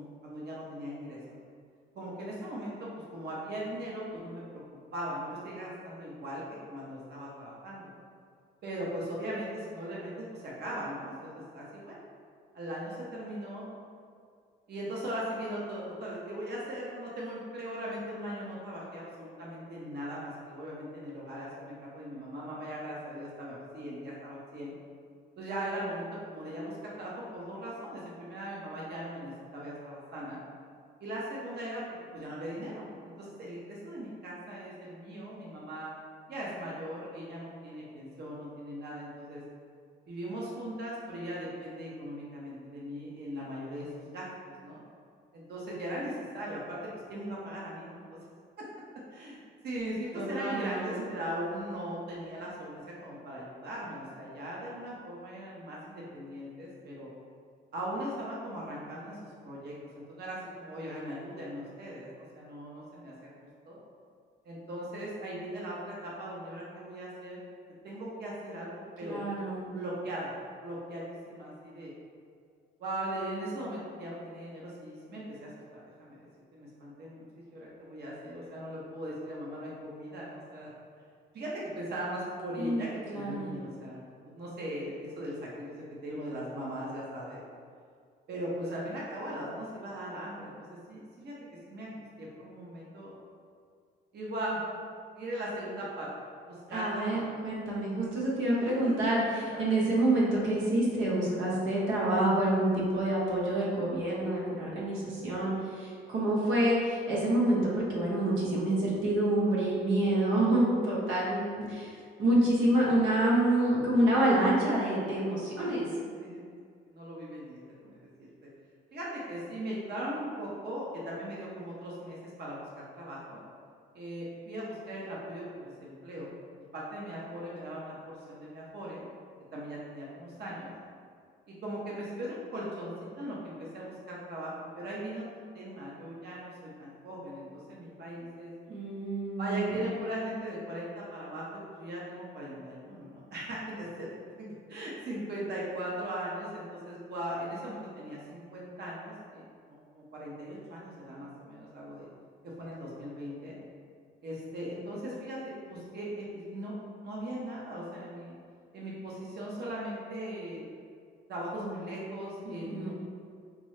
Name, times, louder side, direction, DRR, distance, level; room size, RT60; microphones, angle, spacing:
voice 1, 0.0-1.4 1.9-4.6 4.9-7.9 8.6-12.0 12.5-13.7 14.7-24.8 25.4-30.4 31.0-31.8 32.1-32.8 33.2-35.9 36.3-39.4 40.1-44.8 45.3-48.2 49.1-57.1 57.7-63.3 63.7-63.8 64.4-67.4 67.8-68.7 69.0-69.2 69.7-70.3 70.6-71.9 72.8-76.2 76.5-80.7 81.3-87.4 88.3-90.5 90.9-91.3 91.7-93.1 94.1-94.6 95.1-96.1 96.4-97.2 98.5-99.7 115.6-115.8 116.1-116.4 116.8-118.1 118.4-118.5 118.9-123.4 123.9-126.3 126.6-129.1 129.5-130.8 131.5-135.2 135.5-138.5 139.4-141.4 141.7-144.1 144.4-152.1 152.4-153.5 154.2-155.4 155.6-156.7 157.0-158.3 158.7-160.6 161.3-162.9, right 1 dB, 55° right, -5 dB, 0.8 m, -39 dB
voice 2, 50.1-51.0 69.0-69.7 82.6-83.5 96.7-115.8 138.7-139.7 162.5-162.9, right 1 dB, 85° right, -6 dB, 1.0 m, -28 dB
5.1 x 2.1 x 3.1 m, 2.2 s
cardioid pair, 90°, 20 cm